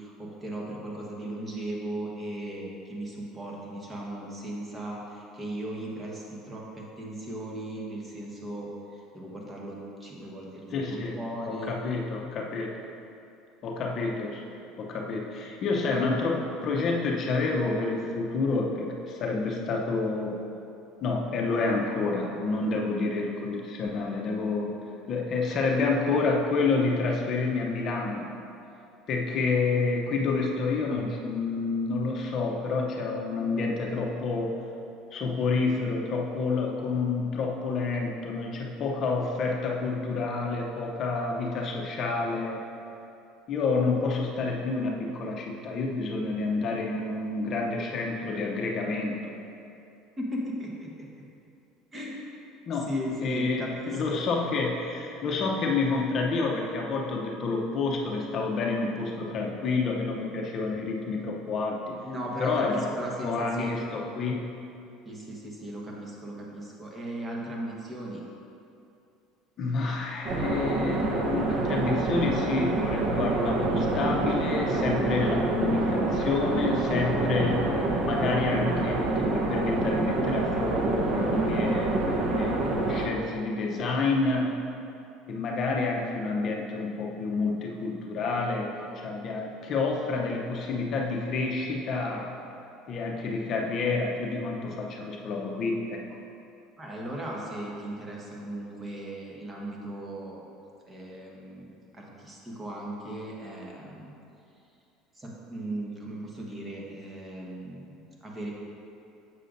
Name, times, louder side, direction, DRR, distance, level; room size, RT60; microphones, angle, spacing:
voice 1, 0.0-11.7 50.2-51.1 51.9-52.2 52.7-54.2 62.0-64.1 65.0-68.3 96.8-100.4 100.9-104.2 105.1-108.5, right 1 dB, 20° right, -3 dB, 1.2 m, -37 dB
voice 2, 10.7-11.2 11.5-12.8 13.6-14.4 14.8-20.4 21.0-24.8 25.1-28.3 29.1-34.6 35.1-42.6 43.5-49.3 52.7-52.9 53.2-62.0 62.4-62.9 63.2-64.5 69.6-77.6 78.0-84.6 85.3-92.3 92.9-96.0, left 3 dB, 45° left, 0 dB, 0.6 m, -29 dB
Short Circuit, 70.2-83.1, right 2 dB, 50° right, 0.9 m, -27 dB
7.5 x 6.5 x 2.6 m, 2.7 s
supercardioid pair, 110°, 0 cm